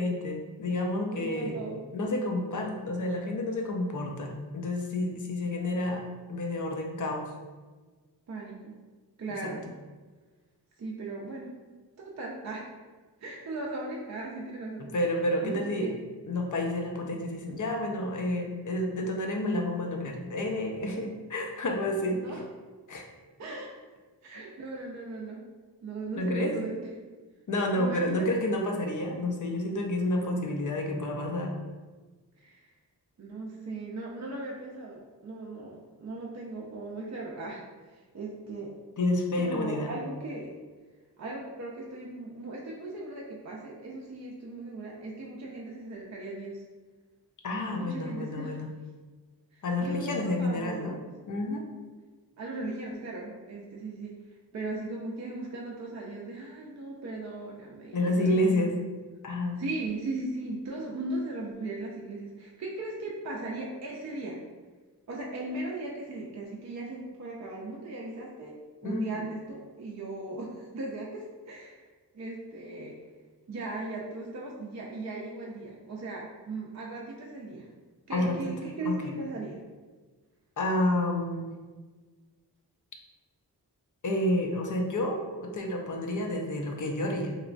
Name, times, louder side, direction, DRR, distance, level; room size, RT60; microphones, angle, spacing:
voice 1, 0.0-1.6 1.9-6.0 6.3-7.2 9.3-9.5 14.9-15.9 16.3-22.2 22.9-23.0 26.2-26.5 27.5-31.5 39.0-40.0 47.4-48.7 49.6-51.0 51.3-51.6 57.9-58.7 59.2-59.6 68.8-69.0 78.1-78.5 78.8-79.0 80.6-81.5 84.0-87.4, left 1 dB, 50° left, 1 dB, 0.5 m, -29 dB
voice 2, 1.0-1.8 8.3-8.7 9.2-9.6 10.8-11.6 12.0-12.7 13.2-14.8 15.4-16.0 22.1-22.4 23.4-23.8 24.2-25.4 25.8-26.8 27.8-28.2 32.4-32.7 33.2-38.8 39.4-40.5 41.2-46.6 47.7-48.6 49.5-51.0 52.4-54.1 54.5-58.7 59.6-64.4 65.1-68.5 68.8-71.8 72.1-73.0 73.5-77.7 78.1-79.6, right 2 dB, 45° right, -3 dB, 0.4 m, -38 dB
2.9 x 2.2 x 2.4 m, 1.4 s
wide cardioid pair, 70°, 40 cm